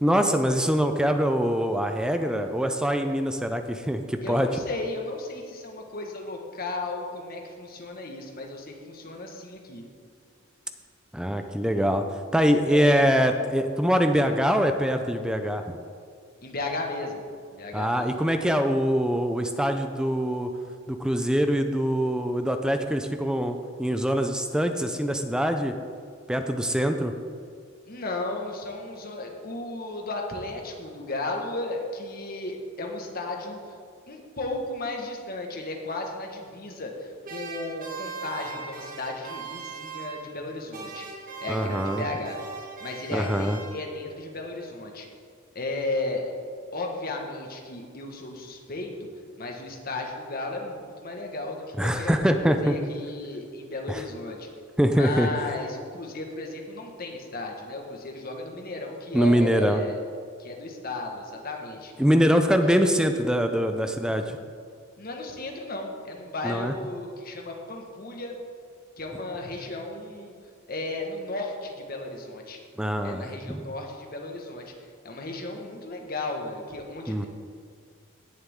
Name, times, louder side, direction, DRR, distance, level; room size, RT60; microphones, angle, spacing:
voice 1, 0.0-4.5 11.1-12.0 12.3-15.6 17.7-20.5 20.9-25.7 26.3-27.1 41.5-42.0 43.1-43.6 51.8-52.8 53.9-54.0 54.8-55.3 59.1-59.8 62.0-64.4 66.4-66.7 72.8-73.6 77.1-77.3, equal, 5° right, 6 dB, 0.5 m, -24 dB
voice 2, 4.2-9.9 12.7-13.1 16.4-18.2 27.9-33.8 34.1-41.0 41.4-42.4 42.8-45.1 45.5-46.3 46.7-49.1 49.4-52.3 52.6-54.5 54.9-60.0 60.4-61.9 62.7-63.1 65.0-68.4 69.0-70.3 70.7-72.6 73.0-74.7 75.0-77.3, left 2 dB, 45° left, 1 dB, 1.5 m, -35 dB
sound 1, 37.2-40.5 40.7-44.1, right 5 dB, 45° right, 1.6 m, -40 dB
17.0 x 7.3 x 3.7 m, 2.2 s
head